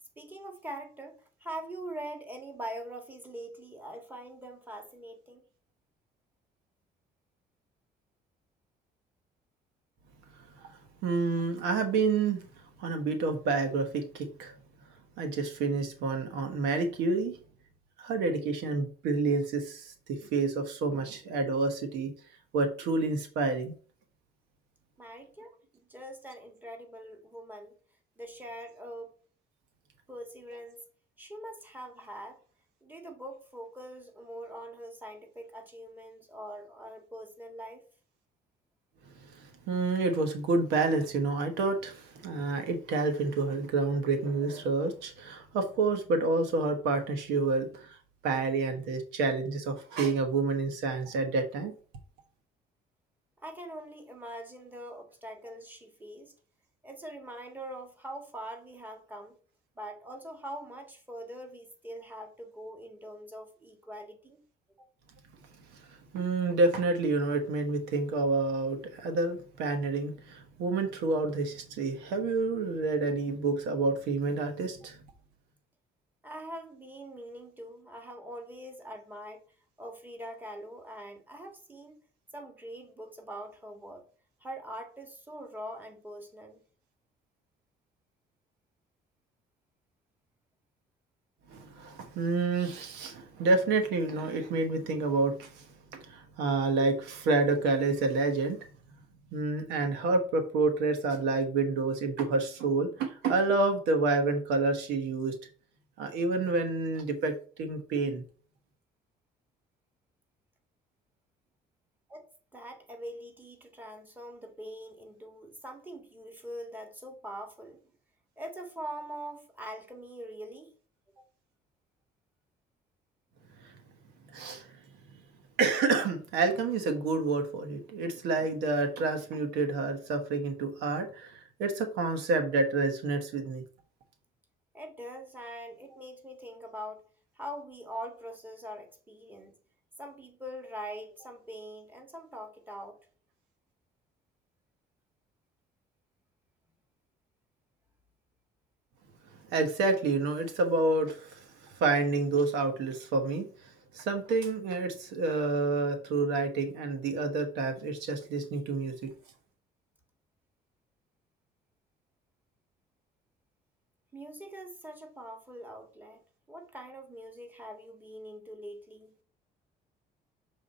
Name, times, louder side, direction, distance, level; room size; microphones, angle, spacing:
voice 1, 0.2-5.4 25.0-27.8 28.2-29.1 30.1-30.8 31.2-32.4 32.8-37.8 53.4-56.3 56.8-59.4 59.7-64.4 64.8-64.9 76.2-79.4 79.8-82.0 82.3-84.0 84.4-86.6 112.1-112.2 112.5-117.8 118.4-120.7 121.2-121.3 134.7-137.0 137.3-139.5 140.0-143.0 164.1-166.2 166.5-169.1, right 1 dB, 10° right, 1.7 m, -43 dB
voice 2, 11.0-12.4 12.8-14.5 15.2-17.4 18.0-22.1 22.5-23.7 39.3-48.0 48.2-51.7 65.9-75.0 91.5-95.6 95.9-98.6 99.3-105.4 106.0-108.2 123.6-123.7 124.3-124.7 125.6-133.6 149.5-159.1, right 3 dB, 90° right, 1.2 m, -29 dB
6.6 x 3.6 x 4.1 m
cardioid pair, 110°, 17 cm